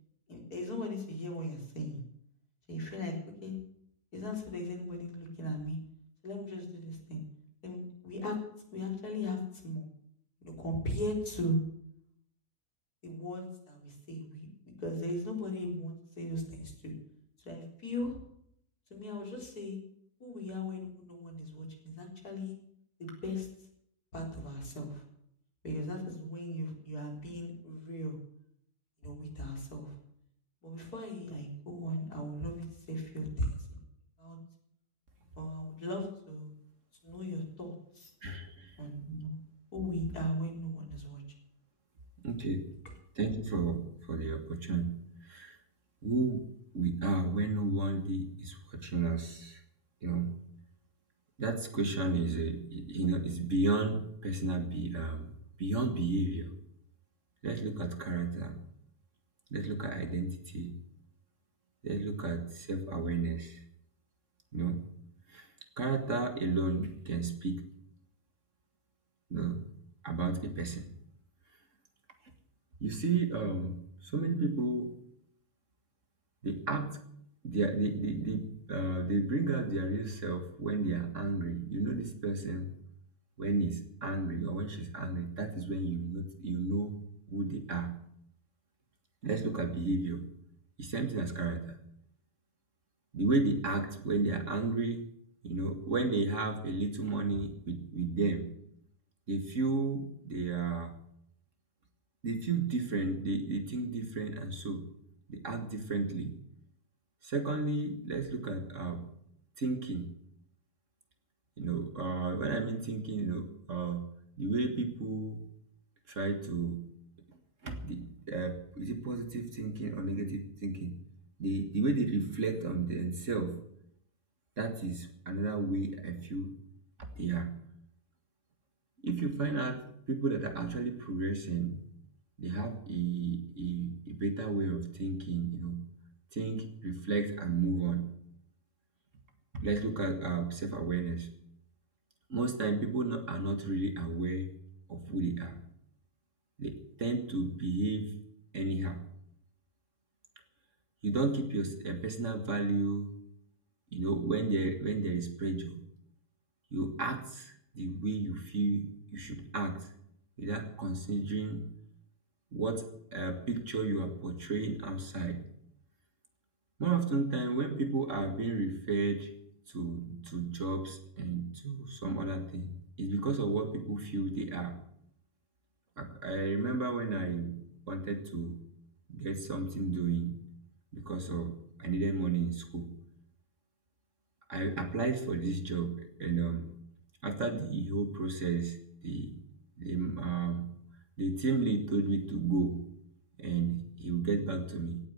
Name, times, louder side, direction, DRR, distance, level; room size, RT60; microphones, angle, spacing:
voice 1, 0.3-2.0 2.7-3.6 4.1-5.8 6.2-7.2 7.6-8.4 8.7-9.9 10.4-11.6 13.0-16.9 17.4-18.2 18.9-19.8 20.2-22.6 23.0-23.5 24.1-25.0 25.6-28.2 29.0-29.9 30.6-33.8 34.2-34.4 35.4-36.5 37.0-38.1 38.8-39.4 39.7-41.2, left 1 dB, 70° left, 1 dB, 4.5 m, -38 dB
voice 2, 38.2-38.7 42.2-42.6 43.2-45.0 45.2-45.6 46.0-46.4 46.7-49.6 50.0-50.3 51.4-55.3 55.6-56.5 57.4-58.6 59.5-60.8 61.8-63.6 64.5-64.8 65.3-65.4 65.8-67.6 69.3-69.6 70.0-70.9 72.8-75.0 76.4-77.0 77.4-82.7 83.4-86.9 87.3-87.9 89.2-90.3 90.8-91.8 93.1-95.1 95.4-98.5 99.3-100.9 102.2-104.9 105.3-106.4 107.2-109.1 109.6-110.1 111.6-114.1 114.4-115.4 116.1-116.8 117.6-121.0 121.4-123.6 124.6-126.5 127.2-127.5 129.0-131.8 132.4-135.8 136.3-138.1 139.5-141.3 142.3-144.5 144.9-145.6 146.6-148.1 148.5-149.0 151.0-153.1 153.9-155.8 156.7-159.9 160.4-161.7 162.5-162.8 163.1-165.4 166.8-169.3 169.7-174.8 176.0-178.6 179.1-180.4 180.9-181.5 181.8-182.9 184.5-186.7 187.2-188.8 189.0-189.4 189.8-190.7 191.2-192.8 193.4-195.0, right 3 dB, 50° right, 6 dB, 2.2 m, -33 dB
17.0 x 8.8 x 7.9 m, 0.69 s
omnidirectional pair, 1.7 m